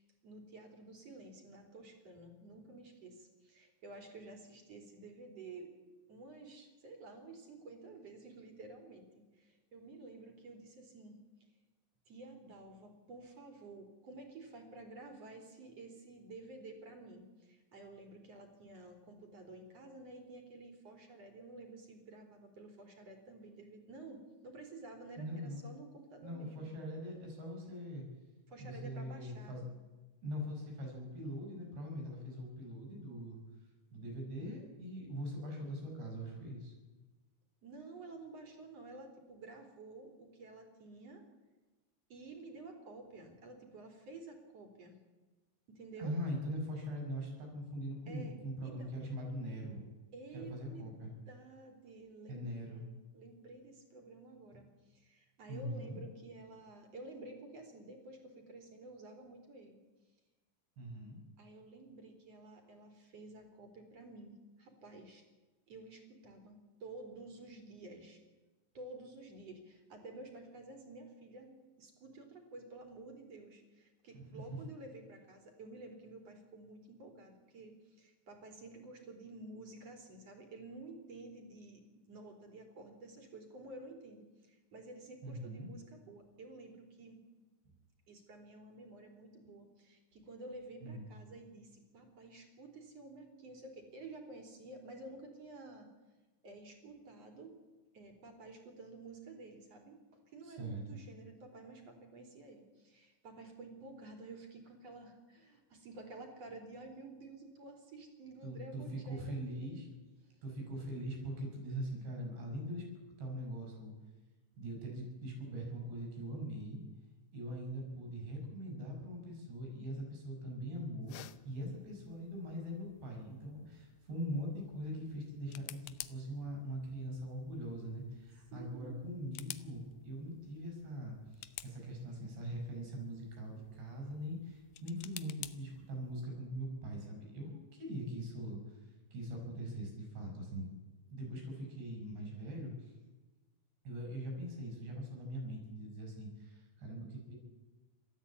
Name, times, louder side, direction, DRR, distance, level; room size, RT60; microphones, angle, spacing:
voice 1, 0.2-5.7 6.1-11.2 12.1-26.7 28.5-29.6 37.6-41.2 42.1-45.0 45.7-46.1 48.1-48.9 50.1-52.4 52.8-59.8 61.4-64.3 64.6-65.2 65.7-68.2 68.7-71.5 71.8-87.2 88.1-95.9 96.4-97.6 97.9-109.4 109.6-109.7 128.5-129.0, right 2 dB, 40° right, 4 dB, 4.1 m, -51 dB
voice 2, 25.2-25.6 26.2-28.0 28.6-29.6 30.2-33.4 33.9-36.7 46.0-49.9 50.3-51.1 52.3-52.9 55.5-56.0 60.8-61.2 74.1-74.4 85.2-85.7 90.8-91.0 100.4-101.0 108.4-109.9 110.4-112.8 113.2-113.9 114.6-116.8 117.3-140.7 141.1-142.9 143.9-147.4, equal, 70° right, 1 dB, 7.7 m, -42 dB
sound 1, 121.0-136.3, left 14 dB, 85° left, 2.0 m, -53 dB
29.5 x 13.5 x 8.5 m, 1.2 s
omnidirectional pair, 5.1 m